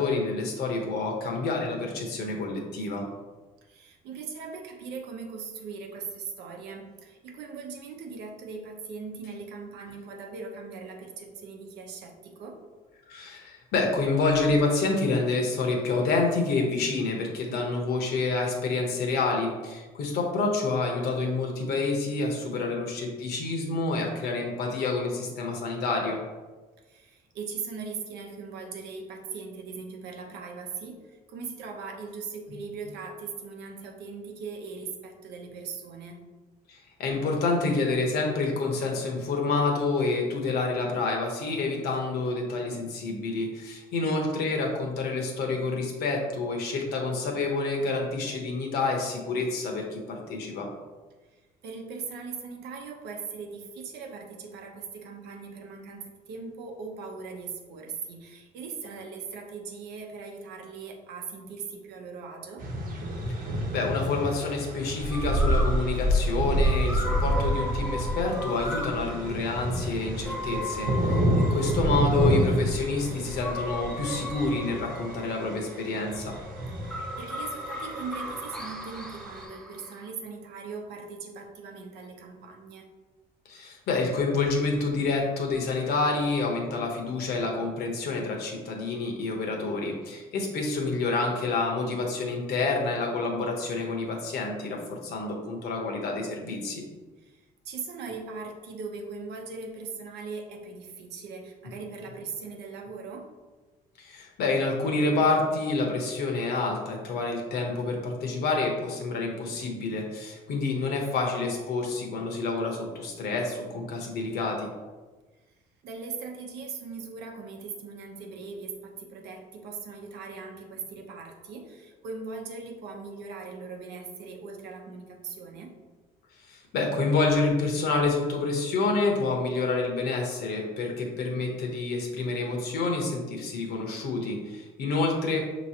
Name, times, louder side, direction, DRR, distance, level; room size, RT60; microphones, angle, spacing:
voice 1, 0.0-3.0 13.1-26.2 32.5-32.9 36.7-50.7 63.3-76.4 83.5-96.8 104.0-114.7 126.5-135.4, left 3 dB, 70° left, 1 dB, 1.0 m, -28 dB
voice 2, 3.6-12.6 26.9-36.2 51.3-62.7 76.9-82.9 97.2-103.3 115.8-125.7, right 5 dB, 80° right, 3 dB, 0.7 m, -40 dB
sound 1, 62.6-79.4, right 1 dB, 55° right, 1.0 m, -32 dB
Bird, 65.0-74.6, equal, 20° right, 1.0 m, -29 dB
sound 2, 67.0-80.1, equal, 5° left, 0.5 m, -38 dB
5.5 x 3.0 x 2.8 m, 1.3 s
cardioid pair, 110°, 17 cm